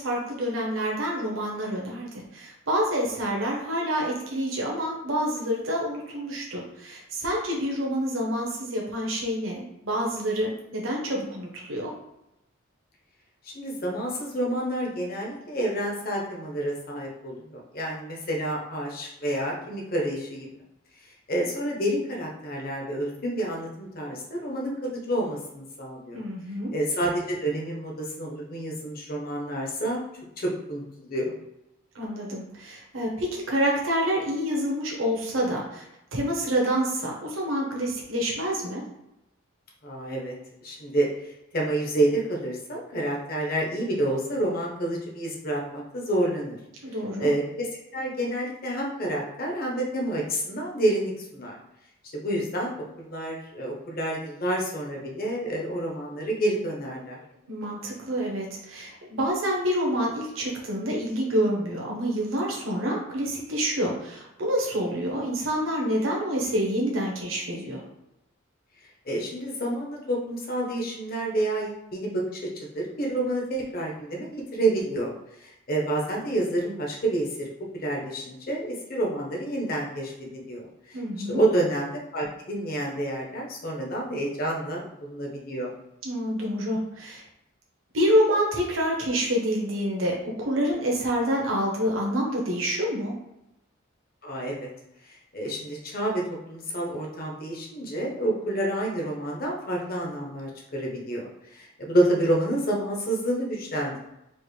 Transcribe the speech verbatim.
farklı dönemlerden romanlar önerdi. Bazı eserler hala etkileyici ama bazıları da unutulmuştu. Sence bir romanı zamansız yapan şey ne? Bazıları neden çabuk unutuluyor? Şimdi zamansız romanlar genellikle evrensel temalara sahip oluyor. Yani mesela aşk veya kimlik arayışı gibi. Eee, sonra derin karakterler ve özgün bir anlatım tarzı da romanın kalıcı olmasını Hı sağlıyor. hı. Eee, sadece dönemin modasına uygun yazılmış romanlarsa çok çabuk unutuluyor. Anladım. Eee, peki karakterler iyi yazılmış olsa da tema sıradansa o zaman klasikleşmez mi? A, evet. Şimdi tema yüzeyde kalırsa karakterler iyi bile olsa roman kalıcı bir iz bırakmakta zorlanır. Doğru. Eee, klasikler genellikle hem karakter hem de tema açısından derinlik sunar. İşte bu yüzden okurlar eee, okurlar yıllar sonra bile, eee, o romanlara geri dönerler. Mantıklı, evet. Bazen bir roman ilk çıktığında ilgi görmüyor ama yıllar sonra klasikleşiyor. Bu nasıl oluyor? İnsanlar neden o eseri yeniden keşfediyor? Eee, şimdi zamanla toplumsal değişimler veya yeni bakış açıları bir romanı tekrar gündeme getirebiliyor. Eee, bazen de yazarın başka bir eseri popülerleşince eski romanları yeniden keşfediliyor. Hı İşte hı. o dönemde fark edilmeyen değerler sonradan heyecanla bulunabiliyor. Aa, doğru. Bir roman tekrar keşfedildiğinde okurların eserden aldığı anlam da değişiyor mu? A, evet. Eee, şimdi çağ ve toplumsal ortam değişince okurlar aynı romandan farklı anlamlar çıkarabiliyor. E, bu da tabii romanın zamansızlığını güçlendiriyor.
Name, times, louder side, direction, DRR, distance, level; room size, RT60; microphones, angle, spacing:
voice 1, 0.0-11.9 26.1-26.7 31.9-35.8 36.1-38.8 46.8-47.3 57.5-67.8 80.9-81.4 86.0-87.2 87.9-93.1, equal, 70° right, -2 dB, 0.9 m, -27 dB
voice 2, 13.4-20.5 21.3-26.2 26.7-30.0 30.4-31.3 39.8-40.3 40.6-41.1 41.5-46.6 47.2-51.6 52.0-57.2 69.1-75.1 75.4-81.0 81.3-85.7 94.2-94.7 95.0-104.0, right 1 dB, 45° left, -1 dB, 0.9 m, -29 dB
4.5 x 2.5 x 3.2 m, 0.87 s
head